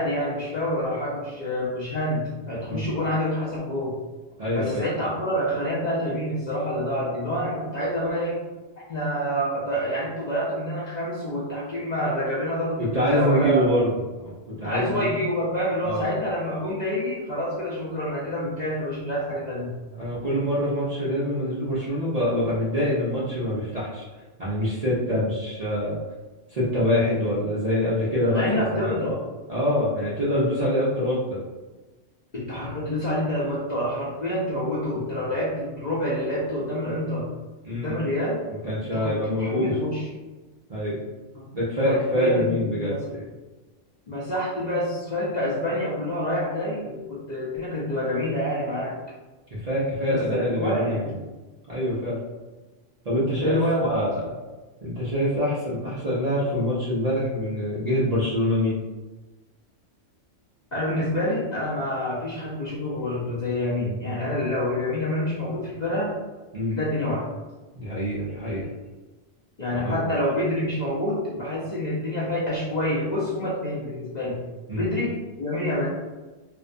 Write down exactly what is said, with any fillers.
يعني أنا مش فاول ولا ح مش مش هاند، تخش جون عادي وتحسب جون. بس ايوه ايوه. ساعتها الكرة الأخرانية بتاعت يمين الصراحة اللي ضاعت دي، اللي هو أنا كنت عايزها بقى إيه، إحنا ض- يعني أنتوا ضيعتوا مننا خمس والتحكيم ما لا جاب لنا ضربة كنت عايز الجزاء نجيبه ولا. برضه. كنت عايز عايز هو نجيب. يجيبه بقى، فاهم اللي هو اه. ساعتها لما الجون ده يجي خلاص كده شكرا، أنا كده متكيف يا باشا، مش عايز حاجة تانية. انا كل مره في ماتش ريال مدريد وبرشلونه ب- ببقى متضايق ان الماتش ما بيفتحش. يعني مش ستة، مش ستة واحد ولا زي قبل كده مع إنها مثلا. بتقدر اه يعني تقدر تدوس عليه اكتر واكتر. أنت حرفيا تدوس عليه، أنت أنت حرفيا تموته. أنت لو لعبت الربع اللي لعبته قدام الإنتر قدام امم. الريال ما كانش أنت كنت هيبقى حرفيا موجود. في وشه. ايوه. ده كفايه كفايه حرفيا لامين بجد. بس مسحت بقى اسفلت اسبانيا كلها رايح جاي، وكنت الدنيا كانت تبقى جميله يعني معاك. كفايه كفايه بس الاداء اللي واحد بيعمله. ايوه فعلا. طب انت زي شايف، ولا واحد. آه، انت شايف احسن احسن لاعب في الماتش امبارح من جهة برشلونة مين؟ انا بالنسبه لي انا ما فيش حد بشوفه غير زي يمين، يعني انا لو يمين يامال مش موجود في الفرقه امم. كده الدنيا واحد. دي حقيقة دي حقيقة. يعني اه. حتى لو بدري مش موجود بحس ان الدنيا فايقه شويه. بص هما اتنين بالنسبه لي، امم. بدري ويمين يامال.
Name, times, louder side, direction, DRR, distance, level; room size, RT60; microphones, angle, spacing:
voice 1, 0.0-4.0 4.5-8.4 8.9-13.6 14.5-19.7 28.3-29.2 32.3-37.3 37.7-38.4 38.8-40.1 41.3-41.5 41.8-43.1 44.1-49.0 50.1-51.1 53.3-54.0 60.7-66.2 66.7-67.3 69.6-74.4 74.7-75.9, left 1 dB, 55° left, -7 dB, 0.5 m, -27 dB
voice 2, 4.4-5.1 12.8-13.9 14.2-14.3 14.6-15.1 15.8-16.1 20.0-24.0 24.4-26.0 26.5-28.9 29.5-31.4 37.6-38.0 38.6-39.7 40.7-41.0 41.5-43.3 49.5-51.1 51.7-52.2 53.0-54.2 54.8-58.8 66.5-66.8 67.7-68.7 69.8-70.0 74.7-74.9, equal, 55° right, -8 dB, 0.4 m, -25 dB
2.5 x 2.1 x 2.5 m, 1.2 s
omnidirectional pair, 1.3 m